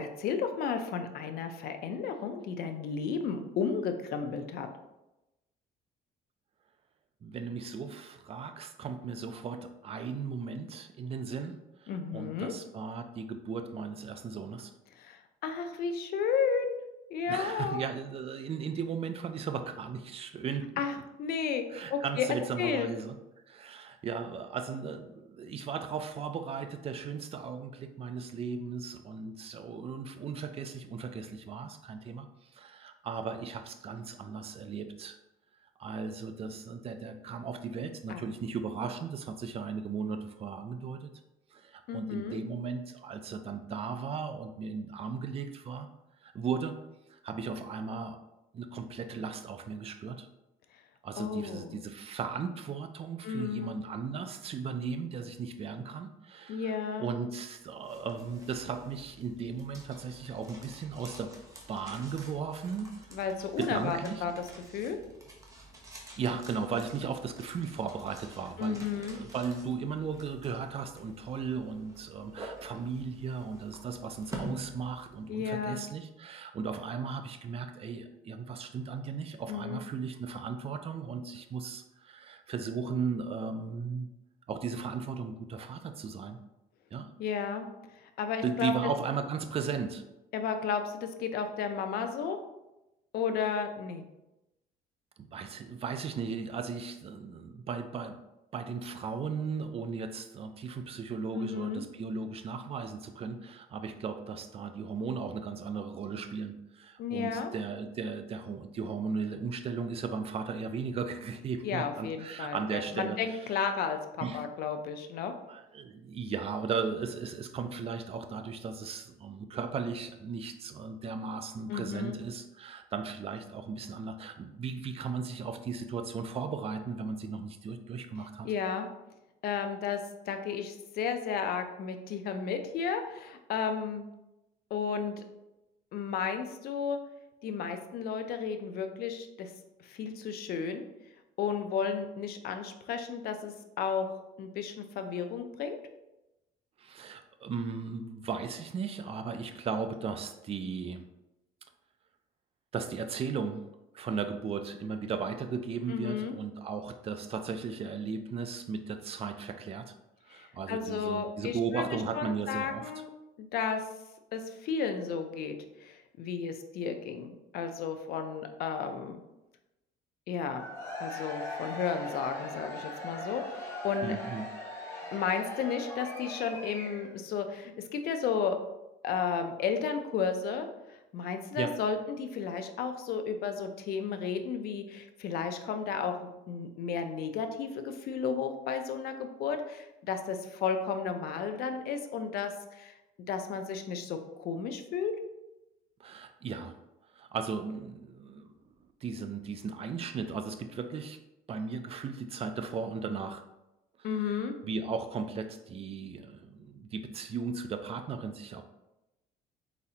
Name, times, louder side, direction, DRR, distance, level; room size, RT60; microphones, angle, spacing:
voice 1, 0.0-4.7 11.9-12.5 15.0-16.8 17.1-17.8 20.8-22.3 22.6-22.9 38.1-38.3 41.9-42.4 51.2-51.8 53.2-53.8 56.5-57.1 63.1-64.4 64.7-65.0 68.6-69.2 75.3-75.8 79.5-79.8 87.2-87.7 88.0-88.9 90.3-92.4 93.1-94.0 101.3-101.8 107.0-107.5 111.6-115.3 121.7-122.2 128.4-128.9 129.4-130.0 130.3-134.0 134.7-135.2 135.9-137.0 137.4-139.5 139.8-140.8 141.4-145.8 155.9-156.3 160.3-161.8 162.1-163.1 163.4-163.8 164.3-169.2 170.3-170.7 171.0-174.2 175.1-178.6 179.0-192.9 193.3-195.1 204.0-204.5, left 6 dB, 65° left, 7 dB, 0.5 m, -33 dB
voice 2, 7.2-14.7 17.3-20.7 21.7-23.2 23.5-32.3 32.5-35.2 35.8-41.1 41.5-45.9 46.2-46.8 47.1-48.2 48.5-50.3 51.0-61.3 61.7-63.2 63.6-64.2 66.2-84.1 84.5-86.4 86.9-87.1 88.4-90.0 95.3-98.2 98.5-113.5 114.2-114.4 115.5-128.5 146.8-151.1 152.7-153.7 153.9-160.0 160.2-162.8 174.0-174.5 181.6-181.7 196.0-196.8 197.1-198.5 199.0-201.2 201.5-203.4 204.2-208.6, right 5 dB, 35° right, 9 dB, 0.4 m, -36 dB
sound 1, 57.8-75.6, right 1 dB, 20° right, 0.8 m, -49 dB
Cheering / Crowd, 170.5-177.2, left 1 dB, 15° left, 1.2 m, -40 dB
4.1 x 4.1 x 2.8 m, 0.95 s
cardioid pair, 110°, 17 cm